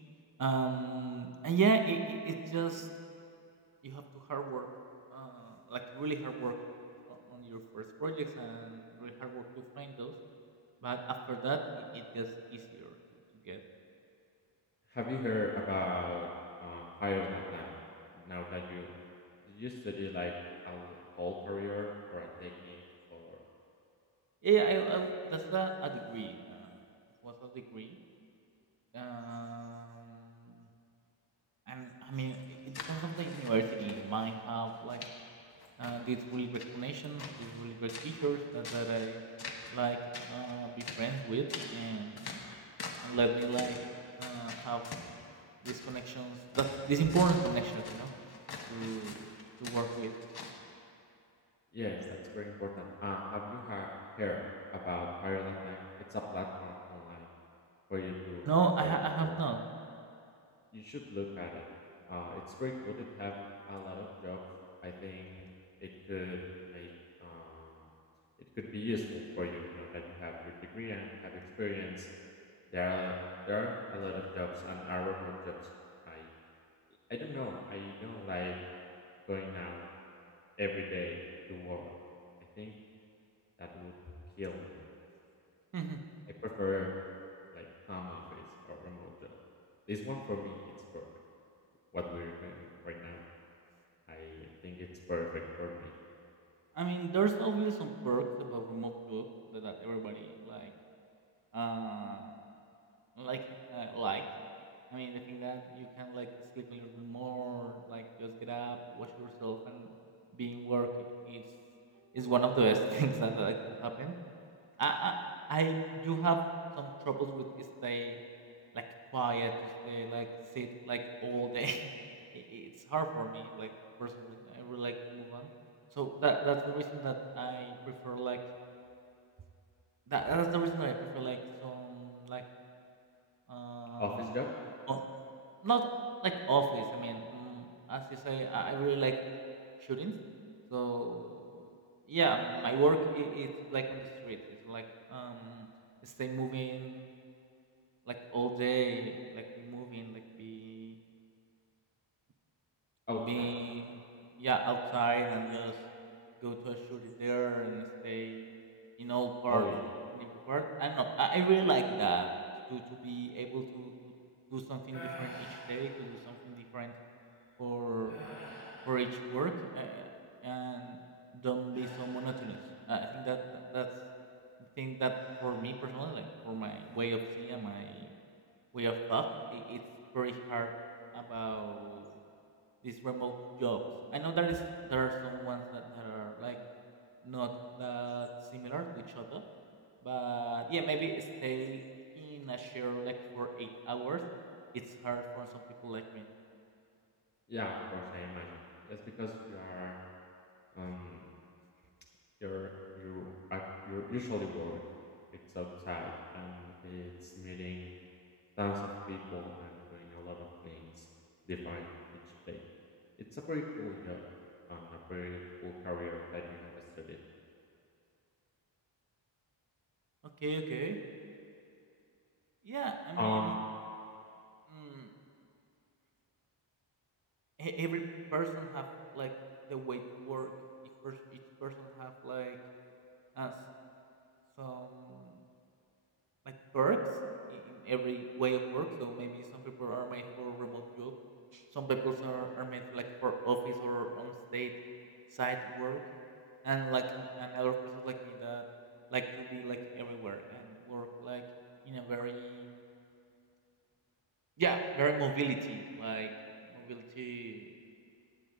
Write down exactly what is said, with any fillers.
Um, and yeah, it, it- it's just you have to hard work, uh, like really hard work on, on your first projects and really hard work to find those. But after that, it, it gets easier to, to get. Have you heard about uh, higher than now? Now that you did you study like a whole career or a technique or Yeah, I, I, that's a, a degree. Uh, it was a degree. Um, and I mean, it it depends on the university. Mine have like uh, this really great connection, these really great teachers that, that I like uh, be friends with, and, and let me like uh, have these connections, that these important connections, you know, to to work with. yes, that's very important. Uh, have you ha- heard about Higher Than Time? It's a platform online for you to No, I, ha- I have work. not. You should look at it. Uh, it's very cool. It have a lot of jobs. I think it could make um, it could be useful for you. You know that you have your degree and have experience. There are there are a lot of jobs and are remote jobs. I I don't know. I don't like going out every day to work. I think that would kill me. I prefer like home office or remote job. This one for me, it's perfect. What we're doing right now, I think it's perfect for me. I mean, there's obviously some perks about remote work that, that everybody like, uh, like, uh, like. I mean, I think that you can like sleep a little bit more, like just get up, wash yourself, and being work is is one of the best things that, that could happen. I, I I do have some troubles with stay like quiet, to stay like sit like all day. I- it's hard for me, like personally. I really like to move on. So that that's the reason that I prefer like that. That's the reason I prefer like some like Office job? uh oh, not like office. I mean, mm, as you say, I I really like shootings. So yeah, my work i- it's like on the street. It's like um stay moving like all day, like be moving, like be Outside. being yeah outside and just go to a shooting there and stay in all Oh parts in, in yeah. every part. I don't know. I, I really like that to to be able to to do something different each day, to do something different for for each work, uh, and don't be so monotonous. Uh, I think that that- that's the thing that for me personally, like for my way of seeing, my way of thought, i- it's very hard about these remote jobs. I know there is there are some ones that, that are like not that similar to each other, but yeah, maybe stay in a share like for eight hours. It's hard for some people like me. Yeah, of course I imagine. That's because you are um you're you act- your usually work it's outside and it's meeting tons of people and doing a lot of things different each day. It's a very cool job and a very cool career that you have studied. Okay, okay. Yeah, I mean, Um, mm, e- every person have like the way to work. Each person, each person have like us some like perks i- in every way of work. So maybe some people are made for remote job, some people are, are made like for office or on state side work, and like m- and other persons like me that like to be like everywhere and work like in a very yeah very mobility like mobility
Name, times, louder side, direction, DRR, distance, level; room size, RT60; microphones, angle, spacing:
voice 1, 0.4-2.9 3.8-4.7 5.1-6.6 7.1-9.4 9.8-10.1 10.8-12.9 13.5-13.6 24.4-26.8 27.2-28.0 28.9-30.5 31.7-32.4 32.6-35.0 35.8-39.2 39.7-40.0 40.3-41.5 41.7-42.3 43.0-43.8 44.2-44.8 45.6-48.1 48.7-49.2 49.6-50.1 58.5-59.6 85.7-86.0 96.7-100.7 101.5-102.3 103.2-103.4 103.7-104.2 104.9-106.3 106.6-109.9 110.3-110.9 111.3-111.4 112.1-114.2 114.8-115.2 115.5-116.4 116.8-118.2 118.7-118.8 119.1-119.5 119.8-120.3 120.5-121.9 122.3-123.7 124.0-125.5 126.0-128.4 130.1-132.4 133.5-134.3 134.9-135.0 135.6-135.9 136.2-139.2 139.8-140.1 140.7-141.7 142.1-144.8 145.1-145.7 146.0-147.1 148.1-151.0 153.2-154.0 154.4-155.8 156.4-158.5 159.0-159.7 160.1-162.3 162.7-163.9 164.5-166.9 167.6-168.3 168.9-170.1 170.4-171.0 171.3-172.6 172.9-173.9 174.8-175.1 175.4-178.1 178.7-179.8 180.1-180.7 181.1-182.1 182.8-183.3 183.6-183.8 184.1-186.6 187.2-187.5 187.8-189.4 190.0-191.8 192.1-194.2 194.7-196.3 220.4-221.0 222.6-223.5 224.7-225.1 227.6-228.0 228.3-228.9 229.1-229.3 229.7-230.5 231.0-231.2 231.6-232.6 233.4-233.5 234.6-235.3 236.7-237.0 237.5-241.1 241.5-244.7 245.3-246.0 246.6-248.6 249.1-251.4 251.8-252.8 254.6-256.3 256.7-257.7, right 5 dB, 45° right, 6 dB, 0.9 m, -35 dB
voice 2, 14.9-16.3 16.6-17.8 18.1-18.9 19.5-20.3 20.6-22.8 23.1-23.4 51.7-53.9 54.2-55.8 56.1-57.3 57.9-58.5 58.8-58.9 59.2-59.4 60.7-61.6 62.1-63.3 63.7-64.4 64.8-65.5 65.8-66.4 66.7-66.9 67.2-67.8 68.6-72.1 72.7-73.2 73.5-75.5 76.1-76.3 77.1-78.6 79.3-79.8 80.6-81.2 81.5-81.9 82.6-82.7 83.6-83.9 84.4-84.8 86.4-86.9 87.5-89.3 89.9-91.0 91.9-93.2 94.1-95.9 134.0-134.5 153.1-153.5 159.5-159.8 197.5-200.0 200.7-201.3 202.4-202.7 203.0-204.8 205.5-208.0 208.6-210.4 210.6-211.1 211.5-211.9 212.5-212.6 213.3-214.2 214.7-217.2 223.2-223.6, left 2 dB, 20° left, -1 dB, 0.9 m, -39 dB
sound 1, 32.1-34.3 34.7-35.1 35.5-37.6 37.9-39.1 39.4-39.8 40.1-43.1 43.4-43.9 44.2-46.0 46.3-50.5, left 4 dB, 55° left, 1.3 m, -45 dB
sound 2, 164.9-166.6 167.2-167.4 168.0-169.9 171.7-173.1 175.1-176.2 176.6-177.1, equal, 90° left, 3.0 m, -50 dB
15.5 x 9.0 x 3.9 m, 2.6 s
wide cardioid pair, 105°, 46 cm